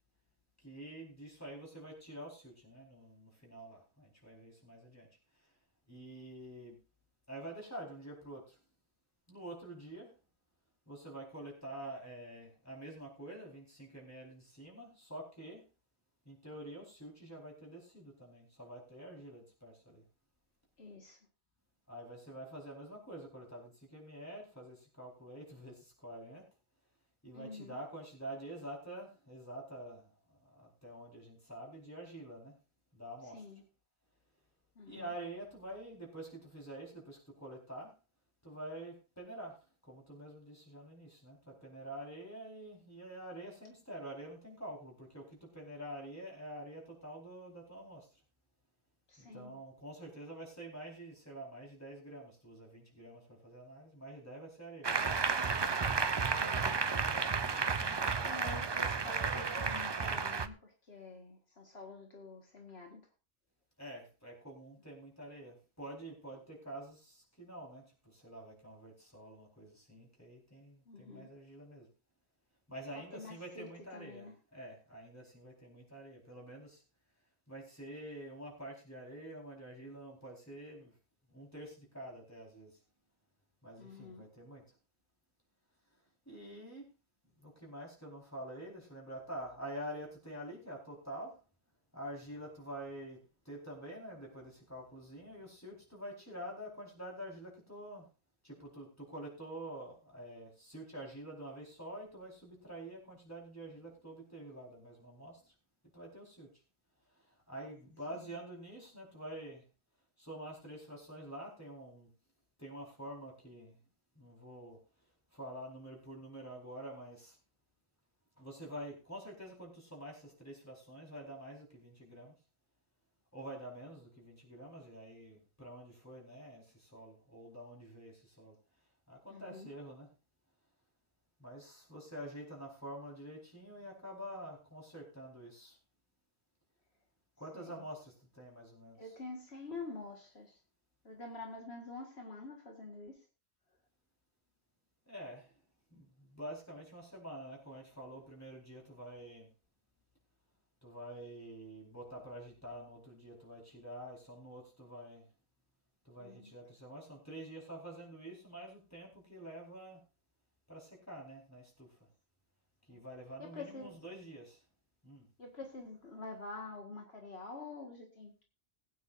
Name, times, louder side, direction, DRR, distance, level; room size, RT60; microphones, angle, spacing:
voice 1, 0.6-5.1 5.9-6.7 7.3-8.4 9.3-10.1 10.9-15.6 16.3-20.0 21.9-25.8 26.0-26.4 27.2-30.0 30.5-32.5 33.0-33.4 34.9-37.9 38.4-39.6 39.9-45.2 45.5-48.0 49.2-56.9 63.8-67.8 68.2-71.8 72.7-76.8 77.5-80.9 81.3-82.7 83.6-84.6 86.3-86.8 87.4-91.3 91.9-93.2 93.5-98.0 98.4-105.4 105.9-106.5 107.5-109.6 110.2-112.1 112.6-113.7 114.2-114.8 115.3-117.3 118.4-122.3 123.3-126.6 126.9-128.5 129.1-130.1 131.4-135.7 137.4-139.0 145.1-145.4 145.9-146.0 146.3-149.5 150.8-155.2 156.1-160.0 160.7-161.9 162.9-164.6 165.0-165.2, right 1 dB, 15° left, -2 dB, 4.6 m, -47 dB
voice 2, 20.8-21.2 27.3-27.8 33.3-33.6 34.8-35.1 49.1-49.6 56.4-56.8 58.2-63.0 70.9-71.3 72.9-74.3 83.8-84.3 129.3-129.7 137.5-137.9 139.0-140.6 141.0-143.2 156.2-156.5 162.9-163.0 163.4-164.0 165.4-168.4, left 3 dB, 75° left, 2 dB, 2.0 m, -47 dB
Applause, 54.8-60.5, right 5 dB, 30° right, 0.5 m, -32 dB
20.0 x 9.4 x 2.6 m, 0.31 s
omnidirectional pair, 1.1 m